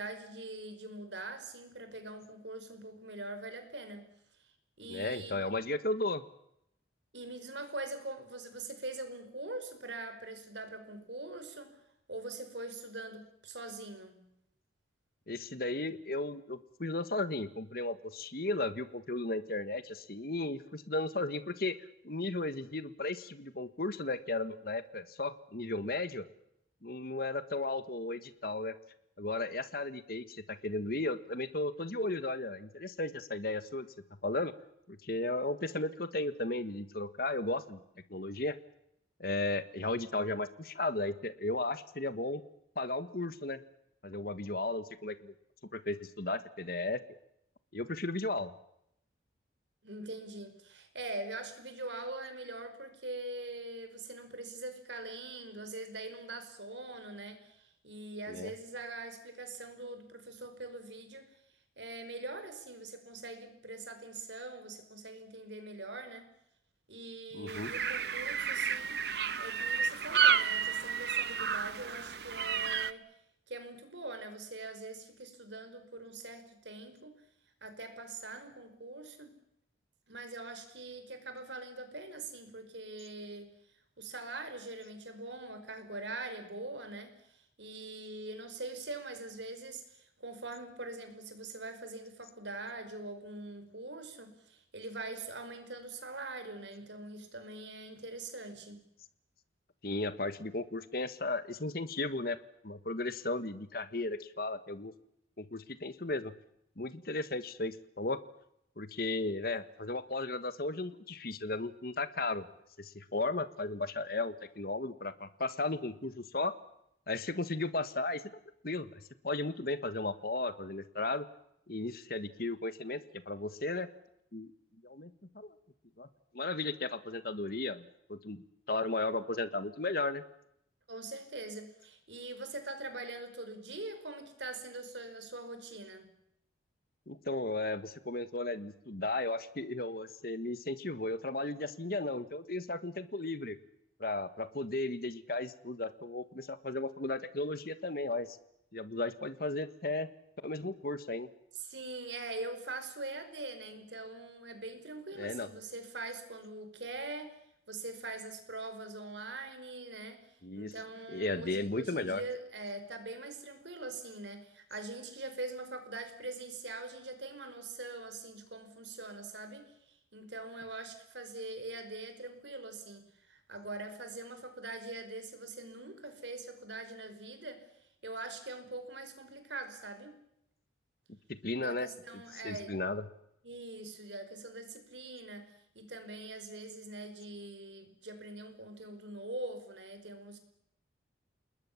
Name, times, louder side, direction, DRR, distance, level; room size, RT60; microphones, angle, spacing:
voice 1, 0.0-4.1 4.4-4.5 4.8-5.5 7.1-11.8 12.1-14.2 49.8-61.3 61.8-66.3 66.9-73.0 73.5-77.1 77.6-79.3 80.1-83.5 84.0-98.8 130.9-136.1 151.6-157.4 157.7-177.6 178.0-180.1 181.6-182.7 183.4-190.4, right 2 dB, 80° right, 8 dB, 5.2 m, -43 dB
voice 2, 4.9-6.2 15.3-21.8 22.0-26.2 26.8-28.7 29.2-33.9 34.2-34.5 34.9-37.8 38.1-38.6 39.2-42.4 42.7-43.6 44.0-45.3 45.7-47.0 47.7-48.5 58.3-58.5 67.3-67.7 99.8-102.4 102.6-104.9 105.4-106.3 106.8-108.2 108.8-112.5 112.8-116.5 117.1-118.2 118.6-121.2 121.7-123.0 123.3-123.9 124.3-124.5 124.8-125.6 126.0-126.1 126.3-130.2 137.1-143.6 144.0-148.4 148.7-150.1 150.4-151.3 155.2-155.5 160.4-160.7 161.1-162.2 181.3-181.9 182.3-183.0, left 2 dB, 55° left, 13 dB, 1.5 m, -35 dB
sound 1, 67.5-72.9, right 7 dB, 60° right, 1.0 m, -31 dB
29.0 x 20.5 x 7.2 m, 0.76 s
head